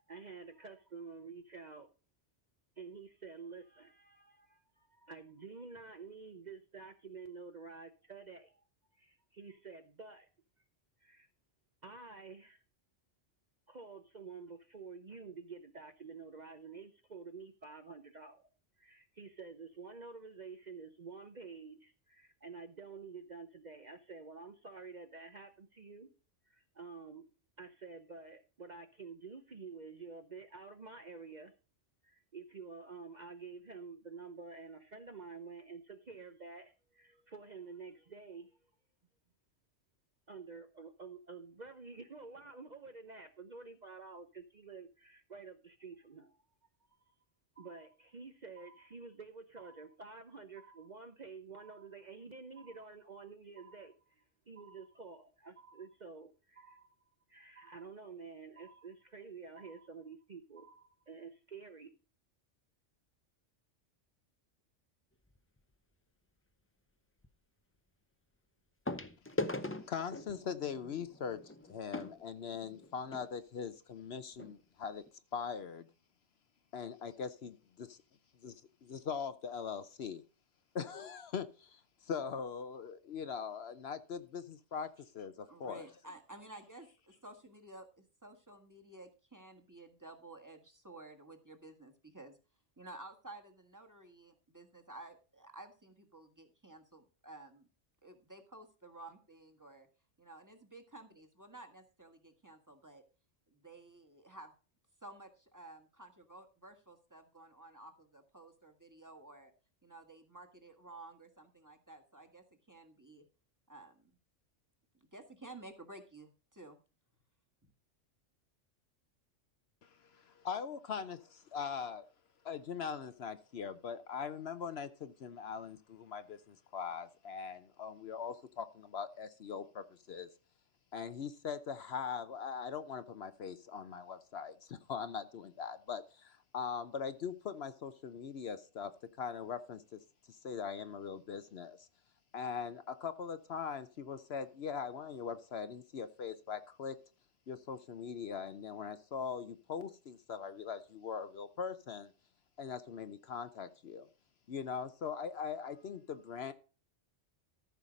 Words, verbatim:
I had a customer reach out, and he said, listen, I do not need this document notarized today. He said, but I called someone before you to get a document notarized, and they quoted me five hundred dollars. He says, it's one notarization, it's one page, and I don't need it done today. I said, well, I'm sorry that that happened to you. Um, I said, but what I can do for you is you're a bit out of my area. If you're, um, I gave him the number, and a friend of mine went and took care of that for him the next day under a, a, a very, a lot lower than that, for twenty-five dollars, because she lived right up the street from him. But he said she was, they were charging five hundred dollars for one page, one notarization, and he didn't need it on, on New Year's Day. He was just called. I, so, I don't know, man. It's, it's crazy out here, some of these people. And it's scary. Constance said they researched him and then found out that his commission had expired, and I guess he dis dis dissolved the L L C. So, you know, not good business practices, of course. Right. I, I mean, I guess social media social media can be a double-edged sword with your business, because, you know, outside of the notary business, I I've seen people get canceled. Um, if they post the wrong thing, or, you know, and it's big companies will not necessarily get canceled, but they have so much um, controversial stuff going on off of the post or video, or, you know, they market it wrong or something like that. So I guess it can be, um, I guess it can make or break you too. I will kind of, uh, uh, Jim Allen's not here, but I remember when I took Jim Allen's Google My Business class, and um, we were also talking about S E O purposes. And he said to have, I don't want to put my face on my website, so I'm not doing that. But um, but I do put my social media stuff to kind of reference to, to say that I am a real business. And a couple of times people said, yeah, I went on your website, I didn't see your face, but I clicked your social media. And then when I saw you posting stuff, I realized you were a real person. And that's what made me contact you. You know, so I, I, I think the brand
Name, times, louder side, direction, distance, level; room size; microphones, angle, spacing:
voice 1, 0.0-1.9 2.8-8.6 9.0-10.3 11.0-11.3 11.8-12.6 13.7-18.5 18.8-26.1 26.5-27.2 27.6-31.5 32.0-38.6 40.3-46.4 47.6-56.8 57.3-60.7 61.1-61.9, right 4 dB, 40° right, 0.8 m, -50 dB
sound 1, 46.9-47.2 47.5-48.2 48.5-49.2 49.5-50.2 50.5-51.2 51.5-52.2 52.5-53.2 53.5-54.2 54.5-55.2 55.5-56.2 56.5-57.2 57.5-58.2 58.5-59.2 59.5-60.2 60.5-61.2, right 5 dB, 85° left, 3.1 m, -61 dB
Pool Table Ball Hit Sink, 65.3-65.6 67.2-67.3 68.9-73.3 74.0-74.1 74.3-74.5 75.1-75.2, left 2 dB, 15° left, 0.5 m, -41 dB
voice 2, 69.9-75.0 75.3-75.9 76.7-78.0 78.4-80.2 80.7-84.9 85.1-85.9 119.8-122.0 122.4-130.3 130.9-138.9 139.2-140.0 140.3-141.9 142.3-147.0 147.5-152.1 152.6-154.1 154.5-156.5, left 6 dB, 60° left, 0.9 m, -41 dB
voice 3, 85.4-92.4 92.8-97.7 98.0-99.9 100.2-103.0 103.5-104.5 105.0-109.5 109.8-113.2 113.7-114.1 115.0-116.8 117.6-117.7, right 2 dB, 15° right, 1.5 m, -53 dB
14.0 x 5.6 x 5.1 m
omnidirectional pair, 1.2 m